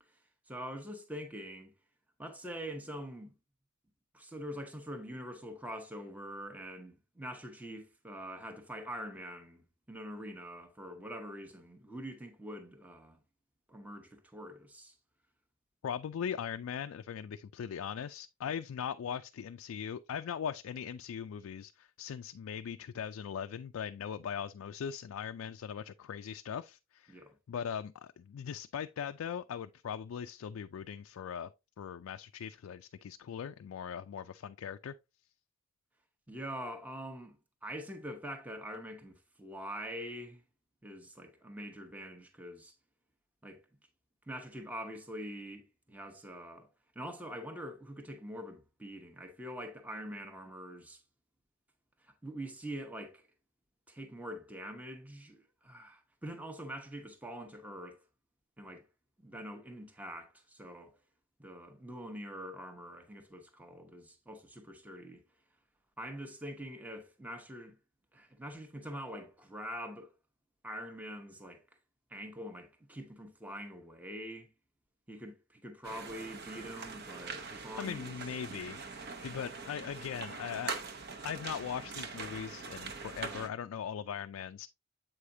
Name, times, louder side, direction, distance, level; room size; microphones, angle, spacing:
voice 1, 0.5-1.7 2.2-3.3 4.1-13.2 13.7-15.0 27.1-27.3 36.3-40.4 40.8-42.7 43.4-43.6 44.3-46.7 47.0-51.0 52.0-53.2 53.9-58.0 58.6-58.8 59.2-60.9 61.4-65.2 66.0-67.8 68.1-70.1 70.6-71.6 72.1-74.5 75.1-78.1, equal, 5° right, 0.8 m, -44 dB
voice 2, 15.8-27.2 27.5-31.5 31.8-34.9 77.8-78.8 79.2-80.7 81.2-84.7, left 8 dB, 80° left, 0.3 m, -40 dB
sound 1, 75.8-83.5, right 4 dB, 50° right, 0.7 m, -43 dB
7.7 x 4.9 x 2.7 m
head